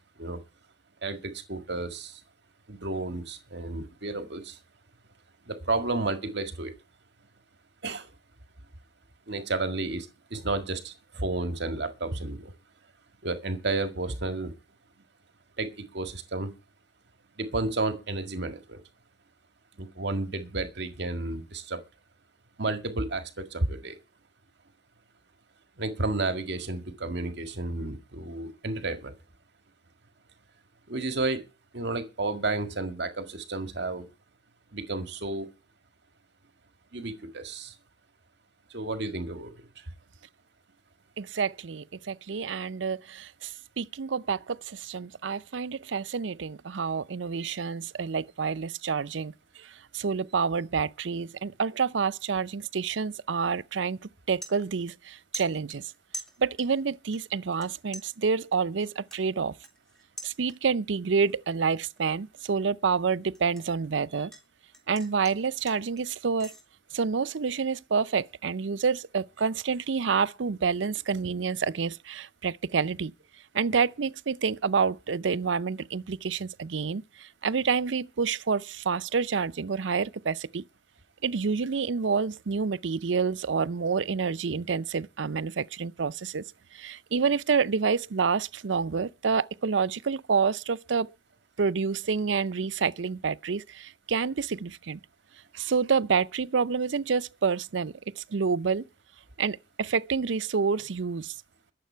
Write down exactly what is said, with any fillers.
you know, electric scooters, drones, and wearables, the problem multiplies to it. Like suddenly, it's, it's not just phones and laptops anymore. Your entire personal tech ecosystem depends on energy management. Like one dead battery can disrupt multiple aspects of your day, like from navigation to communication to entertainment. Which is why, you know, like power banks and backup systems have become so ubiquitous. So, what do you think about it? Exactly, exactly. And uh, speaking of backup systems, I find it fascinating how innovations uh, like wireless charging, solar powered batteries, and ultra fast charging stations are trying to tackle these challenges. But even with these advancements, there's always a trade off. Speed can degrade a lifespan, solar power depends on weather, and wireless charging is slower. So, no solution is perfect, and users uh, constantly have to balance convenience against practicality. And that makes me think about uh, the environmental implications again. Every time we push for faster charging or higher capacity, it usually involves new materials or more energy intensive uh, manufacturing processes. Even if the device lasts longer, the ecological cost of the producing and recycling batteries can be significant. So the battery problem isn't just personal, it's global and affecting resource use.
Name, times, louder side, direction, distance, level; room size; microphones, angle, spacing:
voice 1, 1.0-2.2 2.7-4.6 5.5-6.7 7.8-8.1 9.3-12.5 13.2-14.5 15.6-16.5 17.4-18.8 19.8-21.8 22.6-24.0 25.8-29.1 30.9-31.4 31.7-34.1 34.7-35.5 36.9-37.8 38.7-39.9 47.4-47.6, right 2 dB, 65° right, 1.8 m, -32 dB
voice 2, 41.2-55.9 56.4-59.6 60.2-64.3 64.9-66.5 66.9-73.1 73.5-80.6 81.2-86.4 86.7-91.1 91.6-95.0 95.5-98.8 99.4-101.3, right 5 dB, 85° right, 0.6 m, -28 dB
sound 1, 53.7-53.8 54.1-55.1 55.3-56.8 57.1-57.7 57.9-60.8 61.2-61.6 62.0-64.4 64.7-66.6, right 1 dB, ahead, 3.5 m, -44 dB
22.0 x 7.4 x 4.5 m
head